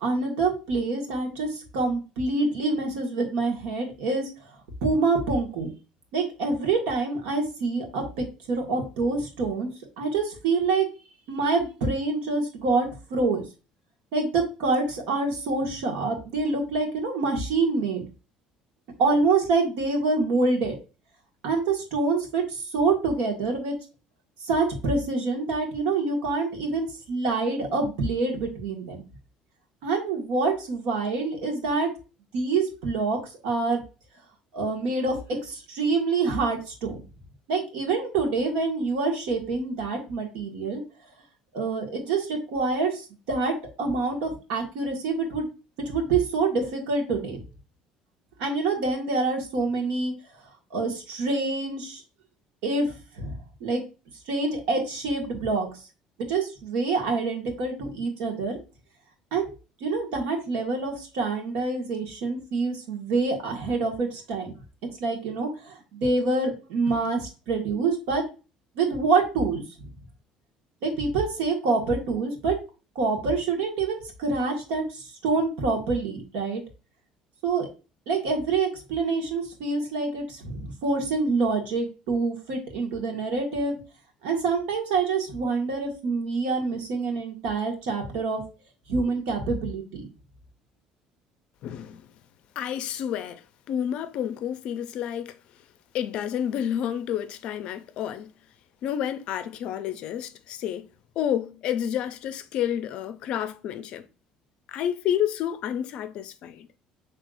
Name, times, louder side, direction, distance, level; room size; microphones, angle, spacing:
voice 1, 0.0-4.3 4.8-5.7 6.1-8.0 8.5-9.7 10.0-10.9 11.3-13.4 14.1-18.0 19.0-20.7 21.4-23.7 24.4-29.0 29.8-31.9 32.3-33.8 34.5-36.9 37.5-40.8 41.5-43.0 43.3-45.5 45.8-47.4 48.4-50.1 50.7-52.0 52.6-53.3 53.6-53.8 54.3-55.7 56.3-58.6 59.3-59.5 59.8-64.5 65.0-68.2 68.7-69.6 70.8-72.6 72.9-76.6 77.4-77.7 78.1-83.7 84.2-88.4 88.9-90.1, right 3 dB, 85° right, 1.6 m, -26 dB
voice 2, 91.6-92.1 92.6-95.4 95.9-98.3 98.8-100.9 101.2-104.0 104.7-106.7, left 10 dB, 50° left, 0.4 m, -30 dB
6.3 x 3.3 x 2.5 m
cardioid pair, 175°, 2 cm